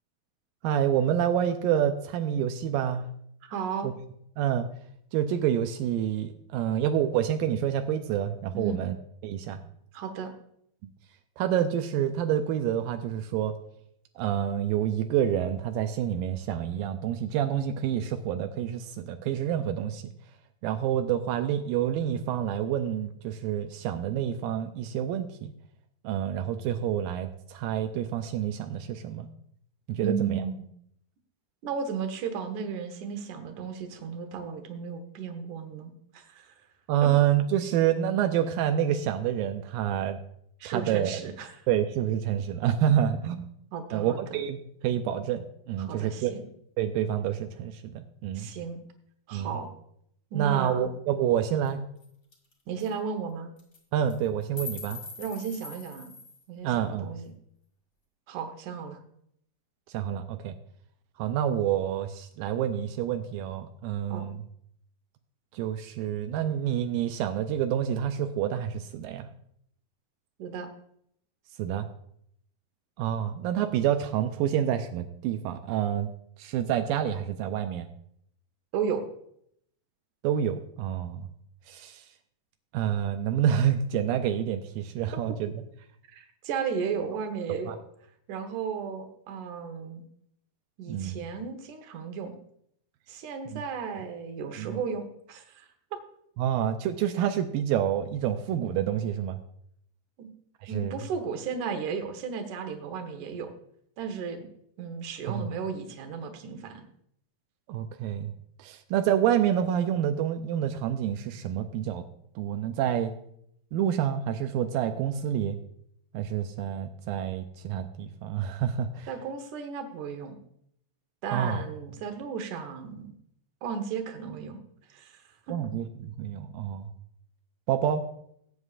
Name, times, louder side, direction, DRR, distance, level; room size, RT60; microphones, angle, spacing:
voice 1, 0.6-3.0 3.8-3.9 4.4-4.7 5.1-8.9 9.2-9.6 11.4-13.5 14.2-20.0 20.6-25.5 26.0-29.3 29.9-30.4 36.9-40.2 40.7-41.1 41.7-43.5 43.9-46.3 46.8-48.5 49.3-49.5 50.3-51.8 53.9-55.0 56.6-57.1 59.9-60.5 61.2-64.4 65.5-69.3 71.6-71.9 73.0-76.1 76.4-77.9 80.2-81.2 81.7-82.0 82.7-85.5 87.7-87.8 90.9-91.2 93.5-93.6 94.6-94.8 96.4-99.4 100.6-101.0 105.3-105.4 107.7-108.3 108.6-112.0 112.4-113.1 113.7-115.6 116.1-119.1 121.3-121.6 125.5-126.9 127.7-128.0, right 10 dB, 85° right, 6 dB, 2.3 m, -28 dB
voice 2, 3.4-3.9 8.5-8.8 9.9-10.3 30.0-30.7 31.6-36.6 40.6-41.6 43.7-44.4 45.8-46.4 48.3-48.8 49.3-49.7 50.3-50.9 52.7-53.5 55.2-56.1 56.5-57.3 58.3-59.0 64.1-64.3 70.4-70.7 78.7-79.0 86.1-87.8 88.3-90.0 90.8-92.4 93.1-95.7 100.2-100.3 100.7-103.5 104.0-104.5 104.8-106.8 119.1-120.4 121.2-123.1 123.6-124.6 124.9-125.2 125.5-125.6, right 6 dB, 70° right, 6 dB, 2.5 m, -34 dB
sound 1, 51.6-51.7 52.0-52.1 52.3-52.5 52.8-52.9 53.6-53.8 54.1-56.4, left 4 dB, 30° left, 1.9 m, -42 dB
19.0 x 8.2 x 2.4 m, 0.70 s
omnidirectional pair, 4.0 m